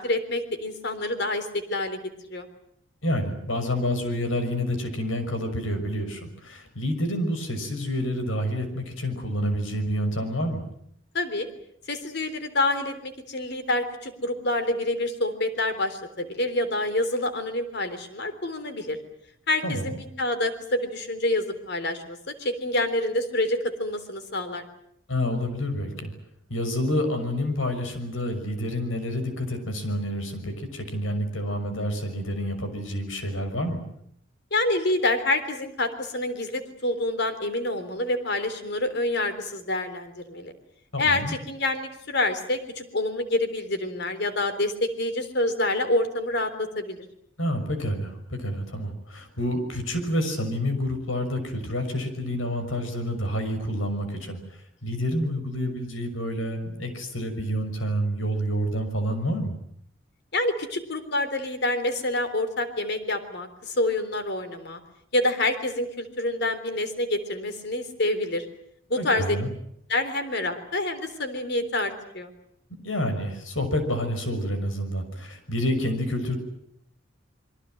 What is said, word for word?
takdir etmek de insanları daha istekli hale getiriyor. Yani bazen bazı üyeler yine de çekingen kalabiliyor biliyorsun. Liderin bu sessiz üyeleri dahil etmek için kullanabileceği bir yöntem var mı? Tabii, sessiz üyeleri dahil etmek için lider küçük gruplarla birebir sohbetler başlatabilir ya da yazılı anonim paylaşımlar kullanabilir. Herkesin Tamam. bir kağıda kısa bir düşünce yazıp paylaşması, çekingenlerin de sürece katılmasını sağlar. Ha, olabilir belki. Yazılı anonim paylaşımda liderin nelere dikkat etmesini önerirsin peki? Çekingenlik devam ederse liderin yapabileceği bir şeyler var mı? Yani lider herkesin katkısının gizli tutulduğundan emin olmalı ve paylaşımları ön yargısız değerlendirmeli. Eğer Tamam. çekingenlik sürerse küçük olumlu geri bildirimler ya da destekleyici sözlerle ortamı rahatlatabilir. Ha, pekâlâ, pekâlâ, tamam. Bu küçük ve samimi gruplarda kültürel çeşitliliğin avantajlarını daha iyi kullanmak için liderin uygulayabileceği böyle ekstra bir yöntem, yol, yordam falan var mı? Yani küçük gruplarda lider mesela ortak yemek yapma, kısa oyunlar oynama ya da herkesin kültüründen bir nesne getirmesini isteyebilir. Bu tarz Pekâlâ. etkinlikler hem merakı hem de samimiyeti artırıyor. Yani sohbet bahanesi olur en azından. Biri kendi kültür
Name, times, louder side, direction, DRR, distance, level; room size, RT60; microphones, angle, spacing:
voice 1, 0.0-2.0 2.3-2.5 11.1-11.5 11.9-19.0 19.5-24.6 34.5-40.5 41.0-47.0 60.3-64.8 65.1-68.5 68.9-69.4 69.9-72.3, left 2 dB, 60° left, 10 dB, 3.7 m, -27 dB
voice 2, 3.0-10.6 19.6-19.9 25.1-26.1 26.5-33.8 40.9-41.3 47.4-59.5 69.0-69.5 72.8-76.4, equal, 90° left, 7 dB, 6.3 m, -28 dB
27.0 x 23.5 x 7.9 m, 0.70 s
head